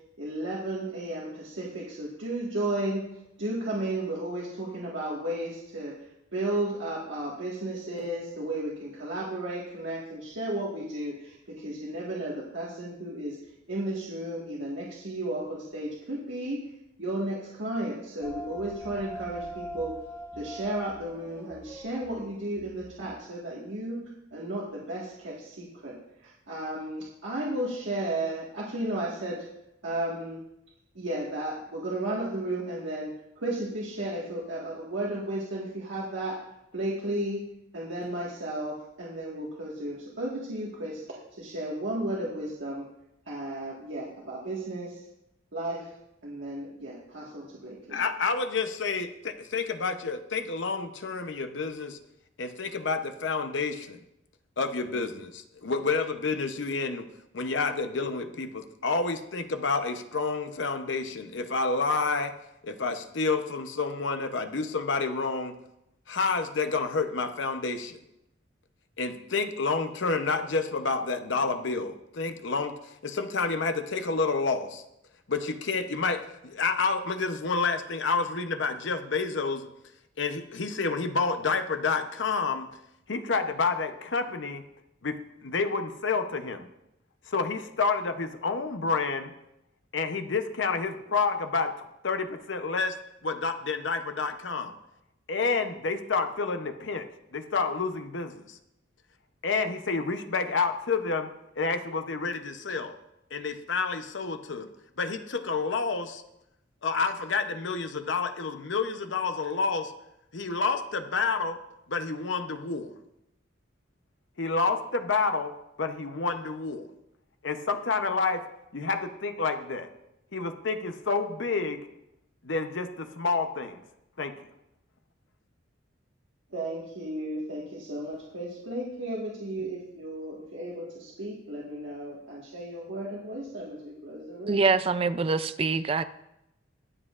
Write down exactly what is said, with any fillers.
eleven a m Pacific. So do join, do come in. We're always talking about ways to build up our businesses, the way we can collaborate, connect, and share what we do, because you never know, the person who is in this room, either next to you or up on stage, could be your next client. So we always try to encourage people to share out the room and share what you do in the chat so that you are not the best kept secret. Um, I will share, actually, no, I said, um, yeah, that we're going to run up the room, and then Chris, if you share if a, a, a word of wisdom, if you have that, Blakely, and then myself, and then we'll close the room. So over to you, Chris, to share one word of wisdom, uh, yeah, about business, life, and then, yeah, pass on to Blakely. I, I would just say, th think about your, think long term in your business, and think about the foundation of your business. Wh whatever business you're in, when you're out there dealing with people, always think about a strong foundation. If I lie, if I steal from someone, if I do somebody wrong, how is that going to hurt my foundation? And think long term, not just about that dollar bill. Think long, and sometimes you might have to take a little loss, but you can't, you might, I, I, just one last thing. I was reading about Jeff Bezos, and he, he said when he bought diaper dot com, he tried to buy that company, they wouldn't sell to him. So he started up his own brand, and he discounted his product about thirty percent less than diaper dot com. And they start feeling the pinch. They start losing business. And he said he reached back out to them and asked them was they ready to sell. And they finally sold to him. But he took a loss, uh, I forgot the millions of dollars, it was millions of dollars of loss. He lost the battle, but he won the war. He lost the battle, but he won the war. And sometime in life, you have to think like that. He was thinking so big than just the small things. Thank you. Thank you. Thank you so much, Chris. Blakely, over to you. If you're, if you're able to speak, let me know and share your word of wisdom as we close the room. Yes, I'm able to speak. I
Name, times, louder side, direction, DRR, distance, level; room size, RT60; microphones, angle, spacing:
voice 1, 0.2-3.0 3.4-5.9 6.3-13.4 13.7-16.6 17.0-19.9 20.4-24.0 24.3-25.9 26.2-29.4 29.8-30.4 31.0-33.1 33.4-36.3 36.7-37.4 37.7-41.0 41.4-42.8 43.3-45.0 45.5-45.9 46.2-48.0 126.5-134.6, right 1 dB, 75° right, -5 dB, 1.7 m, -34 dB
sound 1, 18.2-23.2, equal, 15° left, 0.9 m, -42 dB
voice 2, 47.9-52.0 52.4-54.0 54.6-57.1 57.3-62.3 62.6-65.6 66.1-68.0 69.0-72.7 73.0-74.8 75.3-79.7 80.2-82.7 83.1-84.6 85.0-86.7 87.3-89.3 89.9-93.0 93.2-94.7 95.3-97.1 97.3-98.6 99.4-101.3 101.6-103.0 103.3-104.7 105.0-106.2 106.8-109.9 110.3-111.6 111.9-112.9 114.4-115.5 115.8-116.8 117.4-118.4 118.7-119.9 120.3-121.8 122.4-123.8 124.2-124.3, left 4 dB, 70° left, 8 dB, 0.8 m, -29 dB
voice 3, 134.5-136.0, right 4 dB, 30° right, 12 dB, 0.4 m, -25 dB
22.0 x 7.5 x 2.5 m, 0.85 s
head